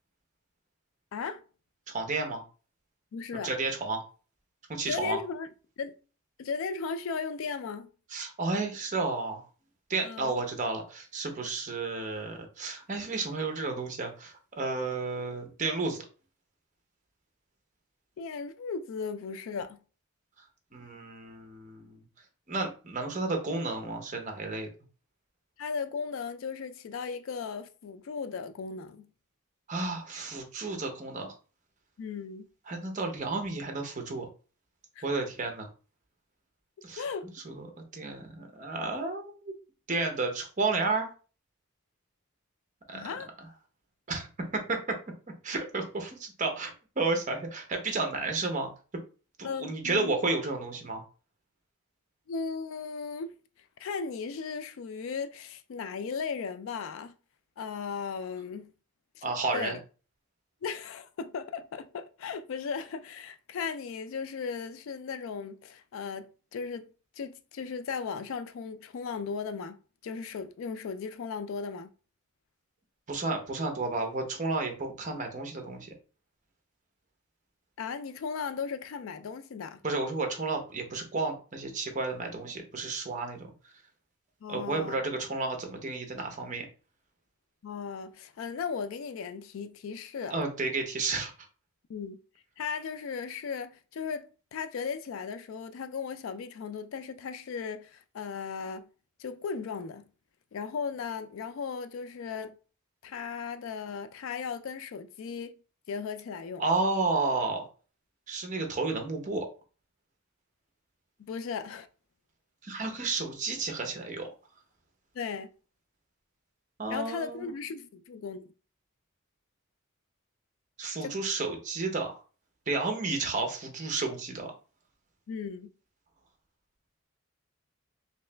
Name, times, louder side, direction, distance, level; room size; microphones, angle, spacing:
voice 1, 1.1-1.4 3.1-3.5 4.9-5.5 5.8-5.9 6.4-7.9 10.0-10.3 18.2-19.8 25.6-29.1 32.0-32.5 35.0-35.1 37.0-37.2 42.9-43.3 49.4-50.1 52.3-53.3 53.8-57.1 57.6-58.7 59.2-59.3 59.5-59.8 60.6-66.9 67.2-71.9 77.8-79.8 84.4-85.0 87.6-90.4 91.9-92.2 92.6-98.9 99.2-100.1 100.5-102.6 103.0-105.5 105.9-106.6 111.2-111.9 115.1-115.5 116.9-118.4 121.0-121.2 125.3-125.7, left 5 dB, 65° left, 0.3 m, -36 dB
voice 2, 1.9-2.4 3.4-4.0 4.7-5.2 8.1-9.5 9.9-16.0 20.7-22.0 22.5-24.7 29.7-31.3 32.7-34.3 35.0-35.7 36.8-37.0 37.4-37.7 37.9-39.5 39.9-41.1 42.9-43.0 44.1-44.3 44.5-44.8 45.4-48.7 49.6-51.0 59.2-59.8 73.1-75.9 79.8-83.5 84.5-86.7 90.3-91.3 106.6-107.7 108.3-109.5 112.6-114.3 116.8-117.5 120.8-122.2 122.7-124.5, right 3 dB, 35° right, 0.7 m, -32 dB
3.0 x 2.9 x 3.3 m
head